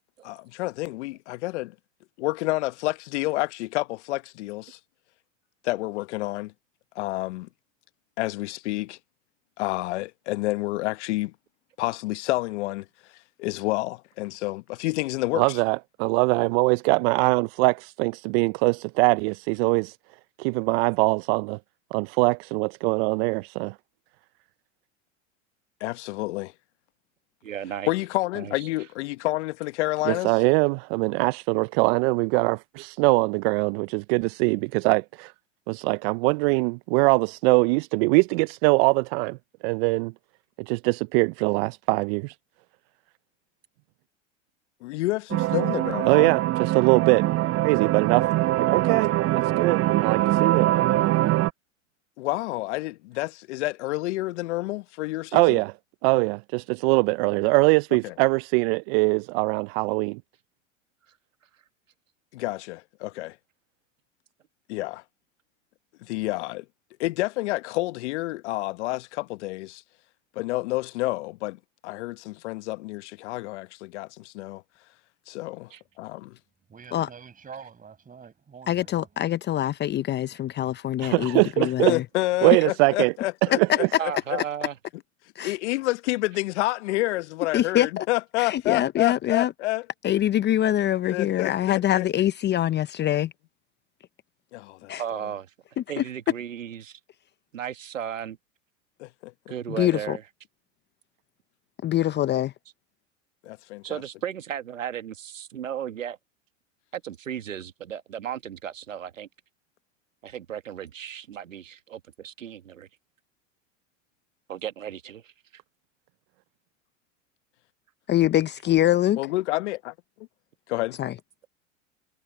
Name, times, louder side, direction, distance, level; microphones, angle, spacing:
voice 1, 0.2-1.7 2.2-4.8 5.6-6.5 6.9-7.5 8.2-9.0 9.6-11.3 11.8-12.9 13.4-15.6 25.8-26.5 27.9-30.4 44.8-46.3 48.9-49.0 52.2-55.6 58.0-58.1 62.3-63.4 64.7-65.0 66.0-66.6 67.0-69.8 70.3-74.6 75.3-75.7 76.0-76.4 81.6-83.6 84.0-84.1 85.4-89.8 91.0-92.1 94.5-94.9 99.0-99.3 103.4-104.0 119.2-119.9 120.7-121.0, left 20 dB, 65° left, 1.3 m, -29 dB
voice 2, 15.3-20.0 20.4-21.6 21.9-23.7 30.1-35.3 35.7-39.4 39.6-40.1 40.7-42.3 46.1-47.3 47.6-48.3 48.6-50.7 55.3-55.7 56.0-60.2 81.0-81.9 82.4-83.1 83.6-83.7, right 28 dB, 50° right, 0.7 m, -22 dB
voice 3, 27.4-27.9 28.3-28.7 75.7-75.8 84.0-84.8 95.0-95.5 95.9-97.0 97.5-98.4 99.5-100.2 103.8-106.2 106.9-109.3 110.2-112.9 114.5-115.3, right 9 dB, 90° right, 1.6 m, -35 dB
sound 1, 45.3-51.5, right 16 dB, 35° right, 1.1 m, -23 dB
voice 4, 76.7-79.3 81.1-81.3, right 6 dB, 20° right, 6.7 m, -46 dB
voice 5, 78.7-82.0 83.7-83.8 85.4-85.6 87.5-88.1 88.4-89.5 90.0-93.3 94.9-95.0 96.0-96.1 99.8-100.2 101.8-102.5 118.1-119.2 121.0-121.1, left 12 dB, 30° left, 0.8 m, -24 dB
hypercardioid pair, 100°, 37 cm